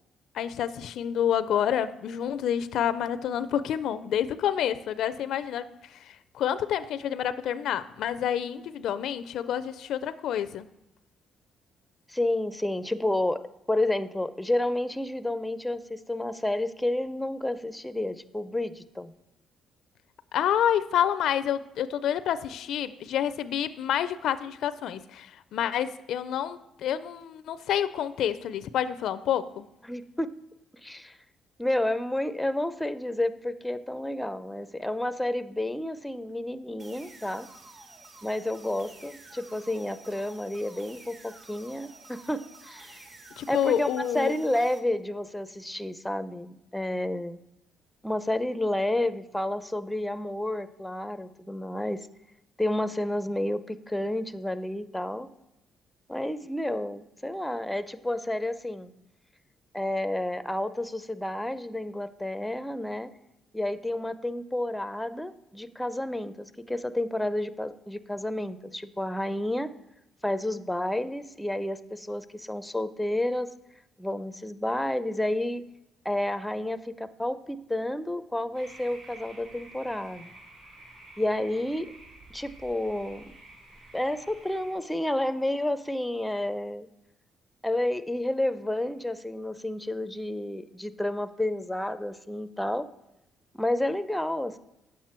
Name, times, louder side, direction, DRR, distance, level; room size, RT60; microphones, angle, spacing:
voice 1, 0.3-10.7 20.3-29.7 43.4-44.4, left 10 dB, 80° left, 14 dB, 0.4 m, -28 dB
voice 2, 12.1-13.4 13.7-19.1 29.8-30.3 30.8-31.2 31.6-37.5 38.2-43.0 43.5-47.4 48.0-52.0 52.6-55.3 56.1-58.9 59.7-63.1 63.5-69.7 70.2-73.5 74.0-75.6 76.0-80.3 81.2-81.9 82.3-83.2 83.9-86.9 87.6-92.9 93.5-94.6, left 1 dB, 5° left, 12 dB, 0.5 m, -30 dB
sound 1, 36.8-44.8, right 2 dB, 50° right, 1.5 m, -50 dB
sound 2, 78.5-84.7, right 2 dB, 70° right, 3.7 m, -50 dB
8.9 x 7.4 x 4.4 m, 0.90 s
cardioid pair, 95°, 0 cm